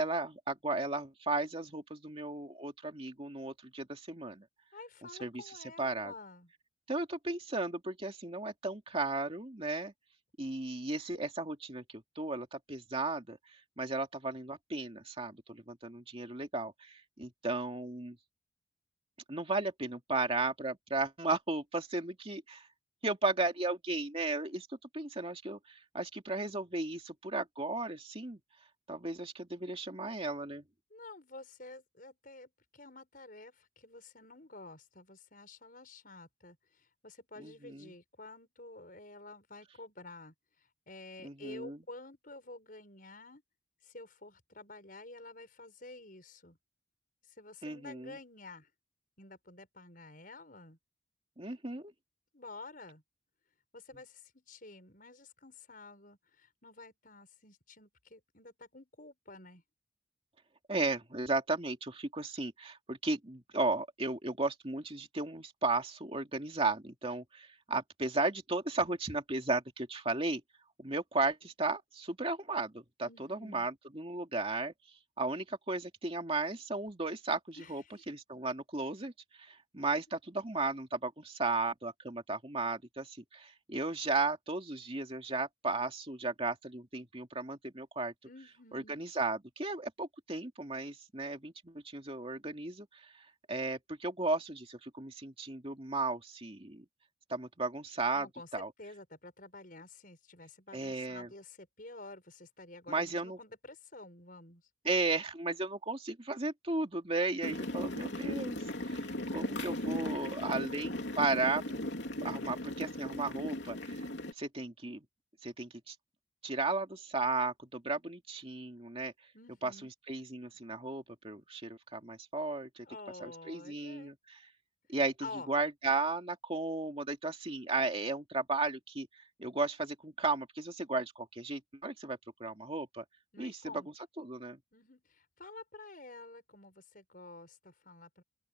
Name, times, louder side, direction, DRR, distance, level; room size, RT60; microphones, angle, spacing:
voice 1, 0.0-4.4 5.2-5.4 5.8-6.1 6.9-9.9 10.4-11.8 12.2-13.4 13.8-18.2 19.3-22.7 23.0-24.7 24.9-28.4 28.9-30.6 37.4-37.9 41.2-41.8 47.6-48.2 51.4-51.9 60.7-70.4 70.8-74.7 75.2-88.1 88.7-96.8 97.3-98.3 98.5-98.7 100.7-101.3 102.9-103.4 104.8-111.8 112.2-114.1 114.4-115.0 115.4-116.0 116.4-119.1 119.6-119.7 120.1-122.9 123.2-124.4 124.9-125.1 125.5-133.0 133.4-133.6 134.2-134.6, right 3 dB, 30° right, 2.4 m, -35 dB
voice 2, 4.7-6.5 30.9-43.4 43.8-46.6 47.2-48.7 49.2-50.8 52.3-53.0 53.7-59.6 73.0-73.7 77.6-78.1 88.2-89.0 98.1-104.6 119.3-119.9 122.8-124.1 124.9-125.5 133.3-133.9 134.7-138.2, left 2 dB, 45° left, 6.3 m, -50 dB
Water boiler, 107.4-114.3, left 1 dB, 65° left, 3.1 m, -37 dB
open air
head